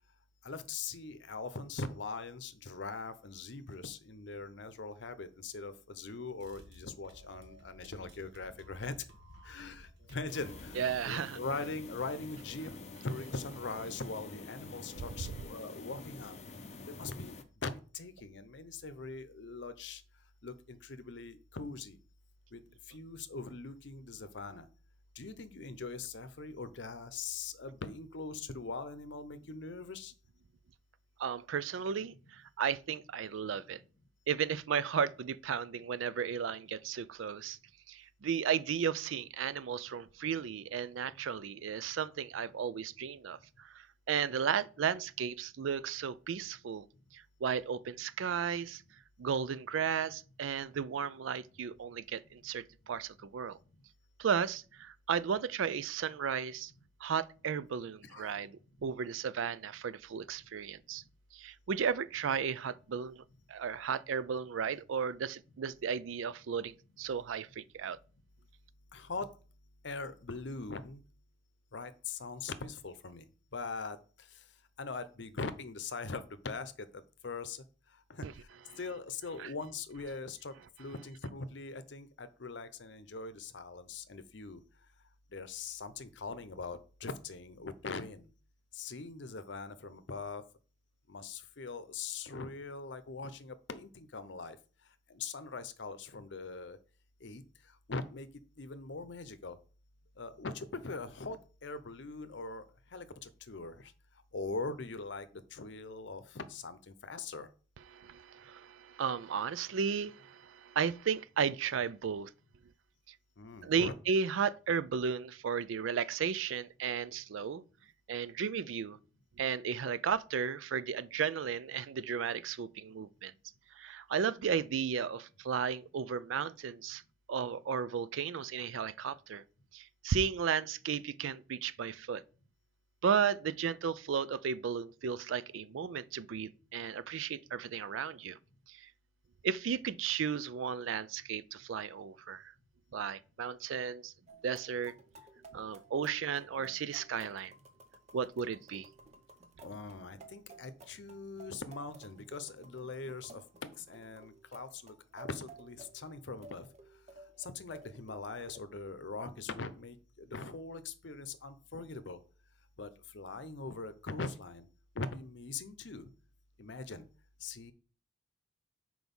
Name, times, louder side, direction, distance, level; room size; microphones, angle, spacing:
voice 1, 0.4-8.9 9.4-12.7 13.0-16.4 16.9-20.0 20.4-22.0 22.5-22.6 22.9-24.7 25.2-30.1 58.0-58.3 68.9-69.3 69.8-71.0 71.7-73.2 73.5-74.0 74.8-76.7 77.2-77.6 78.1-78.3 78.8-80.5 80.8-84.6 85.3-88.3 88.7-90.4 91.1-94.6 95.1-96.8 97.2-97.4 97.9-98.3 98.6-99.6 100.2-102.7 102.9-103.9 104.3-107.5 113.4-113.9 149.6-153.4 153.9-156.7 157.4-162.2 162.8-164.7 165.0-166.0 166.6-167.0 167.4-167.7, left 3 dB, 65° left, 0.7 m, -41 dB
sound 1, 6.4-11.2, equal, 55° right, 1.6 m, -55 dB
sound 2, 10.3-17.4, left 3 dB, 35° left, 0.7 m, -48 dB
voice 2, 10.8-11.4 31.2-33.8 34.3-37.6 37.9-46.9 47.1-48.8 49.2-53.6 54.2-56.7 57.0-61.0 61.3-63.2 63.5-68.0 78.2-78.3 79.4-79.5 107.9-112.3 113.6-117.6 118.1-119.0 119.4-123.3 123.8-127.0 127.3-129.4 129.7-132.2 133.0-138.4 138.7-138.9 139.4-142.5 142.9-144.1 144.4-144.9 145.5-147.5 148.1-148.9, right 7 dB, 90° right, 0.4 m, -34 dB
sound 3, 144.3-158.6, right 3 dB, 35° right, 0.9 m, -56 dB
6.1 x 4.6 x 5.4 m
head